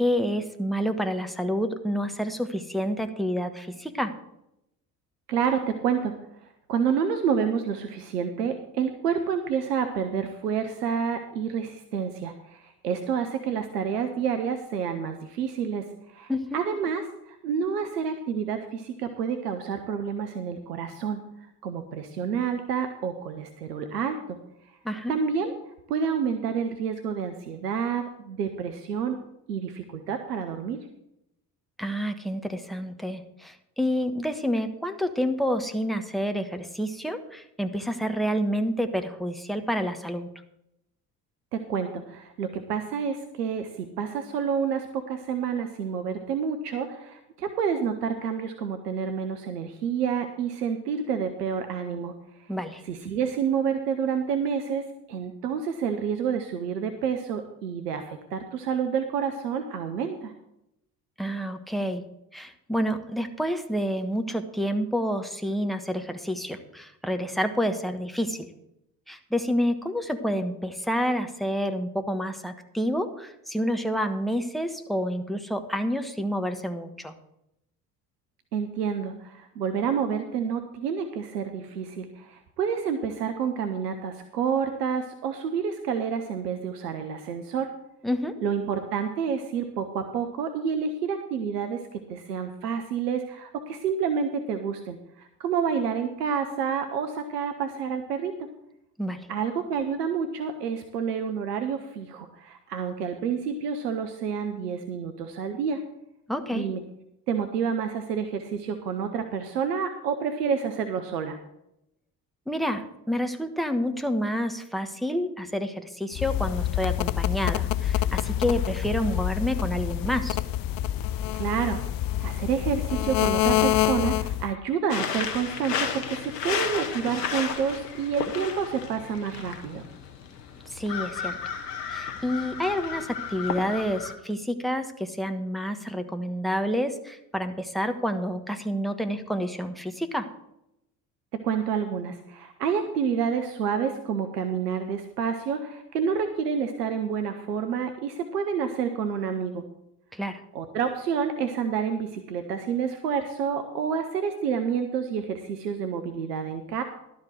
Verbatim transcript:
¿Qué es malo para la salud no hacer suficiente actividad física? Claro, te cuento. Cuando no nos movemos lo suficiente, el cuerpo empieza a perder fuerza y resistencia. Esto hace que las tareas diarias sean más difíciles. Ujú. Además, no hacer actividad física puede causar problemas en el corazón, como presión alta o colesterol alto. Ajá. También puede aumentar el riesgo de ansiedad, depresión y dificultad para dormir. Ah, qué interesante. Y decime, ¿cuánto tiempo sin hacer ejercicio empieza a ser realmente perjudicial para la salud? Te cuento, lo que pasa es que si pasas solo unas pocas semanas sin moverte mucho, ya puedes notar cambios como tener menos energía y sentirte de peor ánimo. Vale. Si sigues sin moverte durante meses, entonces el riesgo de subir de peso y de afectar tu salud del corazón aumenta. Ah, ok. Bueno, después de mucho tiempo sin hacer ejercicio, regresar puede ser difícil. Decime, ¿cómo se puede empezar a ser un poco más activo si uno lleva meses o incluso años sin moverse mucho? Entiendo, volver a moverte no tiene que ser difícil. Puedes empezar con caminatas cortas o subir escaleras en vez de usar el ascensor. Ujú. Lo importante es ir poco a poco y elegir actividades que te sean fáciles o que simplemente te gusten, como bailar en casa o sacar a pasear al perrito. Vale. Algo que ayuda mucho es poner un horario fijo, aunque al principio solo sean diez minutos al día. Ok. Dime, ¿te motiva más hacer ejercicio con otra persona o prefieres hacerlo sola? Mira, me resulta mucho más fácil hacer ejercicio cuando estoy acompañada, así que prefiero moverme con alguien más. Claro, hacer ejercicio con otra persona ayuda a ser constante porque se pueden motivar juntos y el tiempo se pasa más rápido. Sí, es cierto. ¿Y hay algunas actividades físicas que sean más recomendables para empezar cuando casi no tenés condición física? Te cuento algunas. Hay actividades suaves como caminar despacio que no requieren estar en buena forma y se pueden hacer con un amigo. Claro. Otra opción es andar en bicicleta sin esfuerzo o hacer estiramientos y ejercicios de movilidad en casa.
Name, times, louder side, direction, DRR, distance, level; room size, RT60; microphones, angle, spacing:
voice 1, 0.0-4.1 16.3-16.6 24.8-25.1 31.8-40.3 52.5-52.8 61.2-62.0 62.3-68.5 69.1-77.1 88.0-88.4 99.0-99.3 106.3-106.7 112.5-120.4 130.7-131.5 131.9-140.3 150.1-150.4, equal, ahead, 6 dB, 1.2 m, -28 dB
voice 2, 5.3-6.1 6.7-21.2 21.6-24.4 25.1-25.5 25.9-29.2 29.5-30.8 41.5-52.1 52.8-60.3 78.5-87.7 88.4-98.3 99.3-105.8 106.5-106.8 107.3-111.4 121.3-121.8 122.1-129.9 141.3-149.6 150.5-156.8, right 7 dB, 85° right, 7 dB, 0.8 m, -29 dB
sound 1, 116.2-124.5, left 13 dB, 45° left, 0.6 m, -27 dB
sound 2, 124.9-134.1, left 7 dB, 85° left, 1.1 m, -33 dB
12.0 x 5.1 x 8.0 m, 0.82 s
figure-of-eight pair, 50°, 47 cm